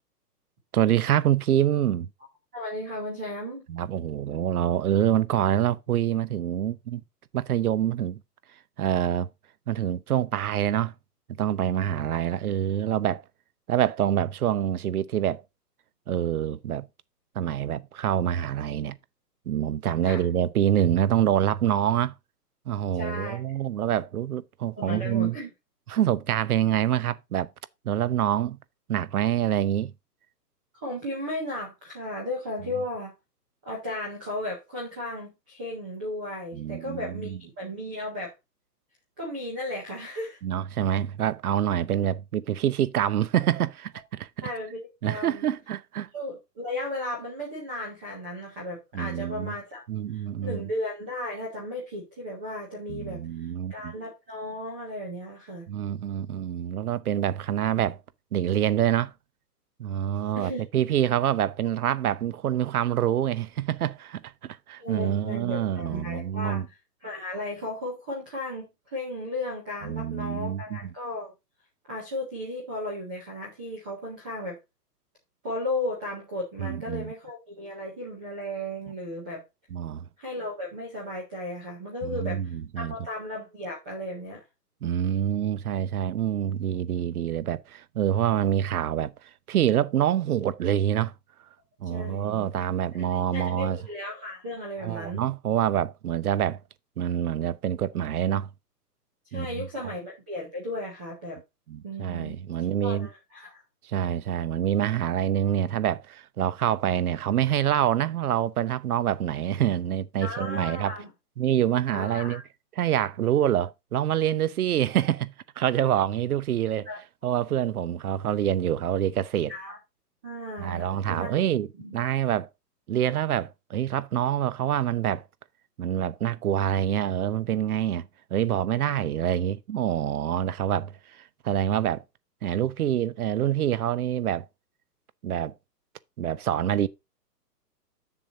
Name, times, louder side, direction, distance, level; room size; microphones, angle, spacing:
voice 1, 0.7-2.1 3.7-7.0 7.3-8.2 8.8-9.3 9.7-10.9 11.4-13.2 13.7-15.4 16.1-16.9 17.3-19.0 19.5-22.1 22.7-25.4 25.9-27.5 27.8-28.6 28.9-29.9 36.5-37.4 40.4-44.5 45.0-46.1 48.9-49.5 49.9-50.6 52.9-53.9 55.7-58.0 58.3-59.1 59.8-66.7 69.8-70.9 76.6-77.1 79.7-80.1 82.0-82.9 84.8-89.1 89.5-91.1 91.8-93.8 94.8-96.6 97.0-98.5 99.3-99.6 101.7-103.1 103.8-110.9 111.4-112.4 112.8-116.9 117.2-119.5 120.6-121.7 121.9-122.5 122.9-125.2 125.8-132.0 132.4-134.5 135.2-135.5 136.2-136.9, right 11 dB, 65° right, 0.8 m, -26 dB
voice 2, 2.5-3.7 20.0-20.2 22.9-23.4 24.8-25.5 30.8-33.1 33.6-38.3 39.2-40.4 44.4-45.5 46.1-49.8 50.1-53.2 53.7-55.7 60.3-60.6 64.8-66.6 67.0-71.3 71.9-74.6 75.4-79.4 80.2-84.4 91.8-92.5 93.0-95.2 99.3-101.4 101.8-102.4 102.8-103.6 110.2-111.1 111.9-112.4 116.9-117.0 119.5-119.8 120.2-121.3 121.8-122.0, left 1 dB, 5° right, 0.5 m, -35 dB
7.1 x 6.7 x 3.8 m
hypercardioid pair, 150°, 48 cm